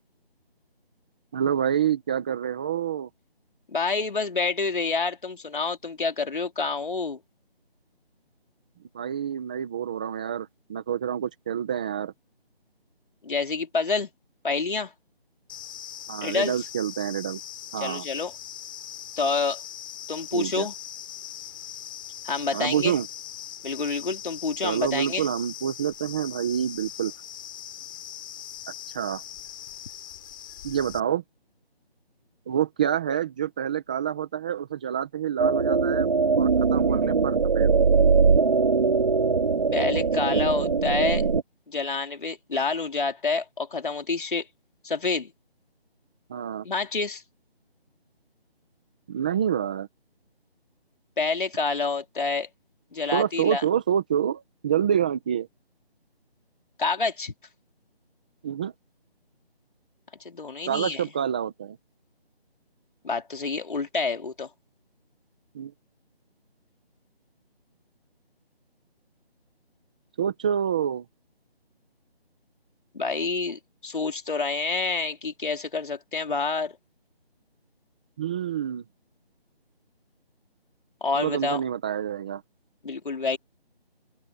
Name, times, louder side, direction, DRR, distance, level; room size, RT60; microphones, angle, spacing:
voice 1, 1.3-3.1 8.9-12.1 16.1-17.4 17.7-18.1 20.3-20.7 22.5-23.1 24.6-27.1 28.9-29.2 30.6-31.2 32.5-36.1 36.4-37.7 46.3-46.6 49.1-49.9 53.1-55.5 58.4-58.7 60.7-61.8 65.5-65.7 70.2-71.0 78.2-78.8 81.1-82.4, right 9 dB, 10° right, 1.0 m, -27 dB
voice 2, 3.7-7.2 13.2-14.1 14.4-14.9 16.2-16.7 17.8-18.3 19.2-19.6 20.1-20.7 22.2-23.0 23.6-25.3 39.7-41.2 41.7-44.5 44.8-45.3 46.6-47.2 51.2-52.5 52.9-53.6 56.8-57.3 60.2-61.0 63.0-64.5 72.9-76.8 81.0-81.6 82.8-83.4, left 4 dB, 50° left, 3.9 m, -28 dB
sound 1, 15.5-31.0, left 10 dB, 20° left, 4.0 m, -40 dB
sound 2, 35.4-41.4, right 5 dB, 40° right, 3.7 m, -21 dB
open air
figure-of-eight pair, 165°, 31 cm